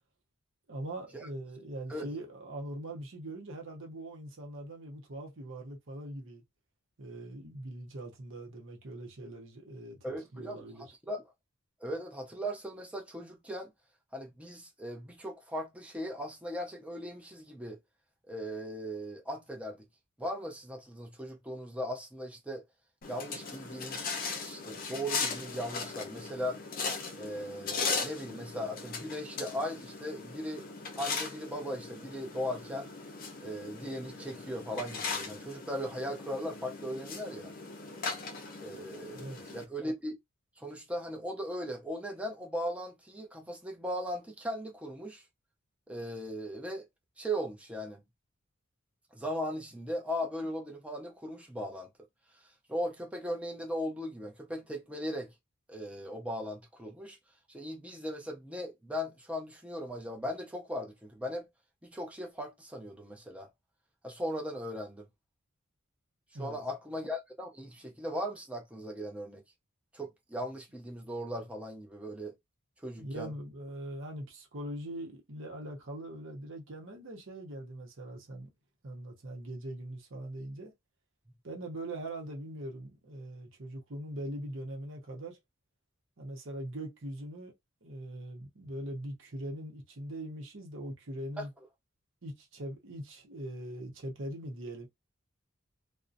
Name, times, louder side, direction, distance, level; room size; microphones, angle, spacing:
voice 1, 0.7-6.4 7.0-10.9 39.1-39.4 66.3-66.6 73.0-78.5 78.8-80.7 81.4-85.4 86.2-87.5 87.8-91.5 92.2-94.9, right 1 dB, 60° right, 0.8 m, -41 dB
voice 2, 10.0-10.6 11.0-11.2 11.8-13.7 14.1-17.8 18.3-19.8 20.2-22.6 23.1-24.1 24.4-26.6 27.2-30.7 31.0-32.9 33.4-37.5 38.6-40.1 40.6-45.2 45.9-46.8 47.2-48.0 49.1-51.9 52.7-55.3 55.7-57.2 57.5-61.4 61.8-63.5 64.0-65.1 66.4-69.4 69.9-72.3 72.8-73.3 91.4-91.5, equal, 5° right, 0.5 m, -38 dB
sound 1, 23.0-39.6, left 4 dB, 45° left, 0.6 m, -38 dB
2.6 x 2.1 x 2.5 m
head